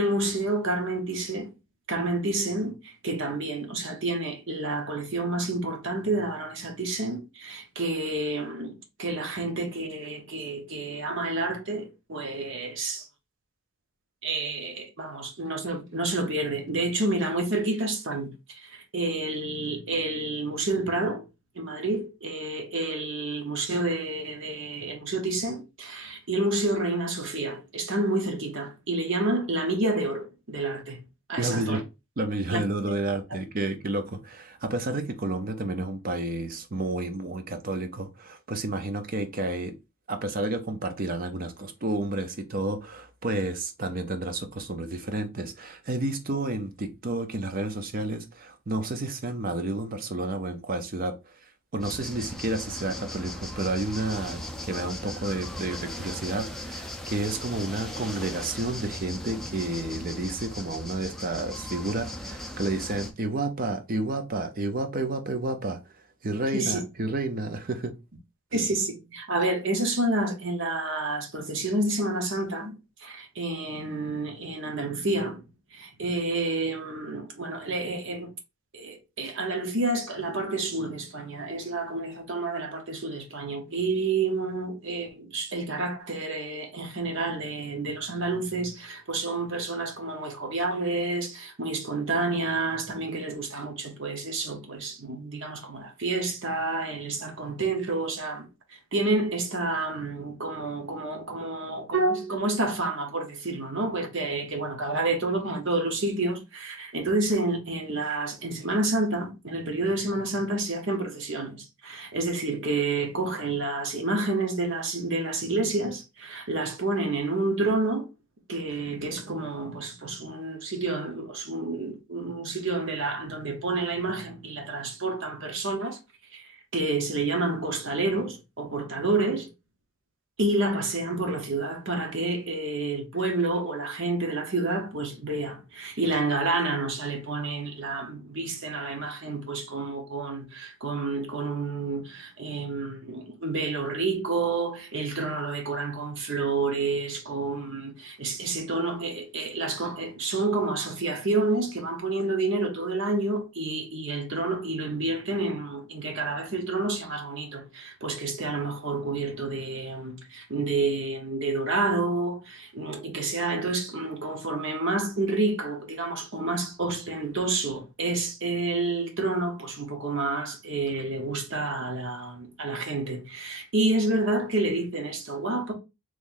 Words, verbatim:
el Museo Carmen Thyssen, Carmen Thyssen, que también, o sea, tiene la colección más importante de la baronesa Thyssen, que, que la gente que, que, que ama el arte, pues, eh, vamos, no se, no se lo pierde. De hecho, mira, muy cerquita están el, el Museo del Prado, en Madrid, eh, el Museo de, de, el Museo Thyssen y el Museo Reina Sofía. Están muy cerquita y le llaman la milla de oro del arte a La esa milla, zona. la milla La- del oro del arte, qué, qué loco. A pesar de que Colombia también es un país muy, muy católico, pues imagino que, que hay, a pesar de que compartirán algunas costumbres y todo, pues también tendrán sus costumbres diferentes. He visto en TikTok y en las redes sociales, no sé si sea en Madrid o en Barcelona o en cuál ciudad, o no sé si ni siquiera si será católico, pero hay una que me da un poco de, de de curiosidad que es como una congregación de gente que le dice como a una de estas figuras que le dicen y guapa, y guapa, y guapa, y guapa, y guapa, y Sí, reina, sí. y reina. Sí, sí, sí. A ver, esas son las, en las procesiones de Semana Santa en, en Andalucía. eh, bueno, le- eh, eh, eh, Andalucía es la parte sur de España, es la comunidad autónoma de la parte sur de España. Y mm, eh, el carácter eh, en general de, de los andaluces, pues son personas como muy joviales, muy espontáneas, también que les gusta mucho, pues eso, pues digamos como la fiesta, el estar contento, o sea, tienen esta, mm, como, como, como, como, como esta fama, por decirlo, ¿no? Pues que, que, bueno, que habrá de todo, como en todos los sitios. Entonces, en, en las, en Semana Santa, en el periodo de Semana Santa, se hacen procesiones. Es decir, que cogen las imágenes de las, de las iglesias, las ponen en un trono, que, que es como pues, pues un sitio, pues un, un sitio donde, la, donde ponen la imagen y la transportan personas, que se le llaman costaleros o portadores, y la pasean por la ciudad para que eh, el pueblo o la gente de la ciudad pues vea y la engalanan, o sea, le ponen, la visten a la imagen pues como con, con, con un em, velo rico, el trono lo decoran con flores, con es- ese tono, eh, eh, las, co- eh, son como asociaciones que van poniendo dinero todo el año y, y el trono y lo invierten en, en que cada vez el trono sea más bonito, pues que esté a lo mejor cubierto de de, de dorado, mm, y que sea, entonces, mm, conforme más rico, digamos, o más ostentoso es el trono, pues un poco más eh, le gusta a la, a la gente. Y es verdad que le dicen esto, guapo,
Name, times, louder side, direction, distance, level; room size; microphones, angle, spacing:
voice 1, 0.0-1.5 1.9-13.1 14.2-21.2 21.5-31.0 31.3-31.8 32.5-32.6 66.5-66.8 68.5-75.4 75.7-78.3 78.7-118.1 118.5-126.0 126.3-129.5 130.4-175.7, right 2 dB, 55° right, 0.9 m, -29 dB
voice 2, 31.4-31.8 32.2-39.7 40.1-51.1 51.7-65.8 66.2-67.9, right 2 dB, 40° right, 0.6 m, -30 dB
sound 1, 51.8-63.1, left 1 dB, ahead, 0.4 m, -38 dB
3.1 x 2.6 x 3.7 m
head